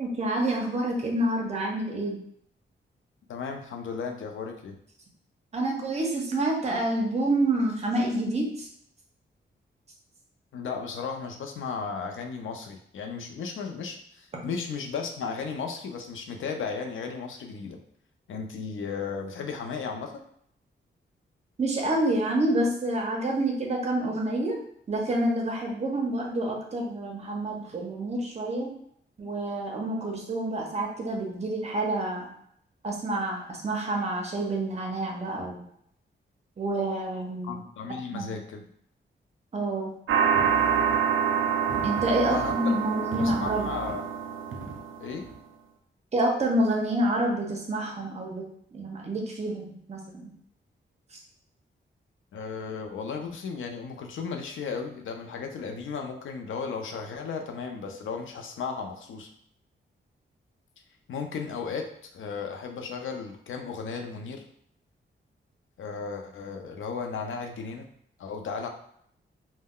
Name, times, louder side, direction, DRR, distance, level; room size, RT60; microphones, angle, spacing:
voice 1, 0.0-2.2 5.5-8.7 21.6-24.6 24.9-28.7 29.2-32.3 32.8-35.6 36.6-37.6 38.1-38.3 39.5-39.9 41.8-43.7 46.1-48.4 48.7-50.3, right 1 dB, 35° right, 0 dB, 0.5 m, -28 dB
voice 2, 3.3-4.8 10.5-17.8 18.3-20.2 37.4-38.6 42.3-42.8 43.2-44.0 45.0-45.3 52.3-59.3 61.1-64.4 65.8-67.9 68.2-68.7, left 5 dB, 85° left, 3 dB, 0.5 m, -35 dB
sound 1, 40.1-45.4, right 7 dB, 85° right, 0.5 m, -26 dB
2.2 x 2.1 x 3.5 m, 0.69 s
wide cardioid pair, 170°, 20 cm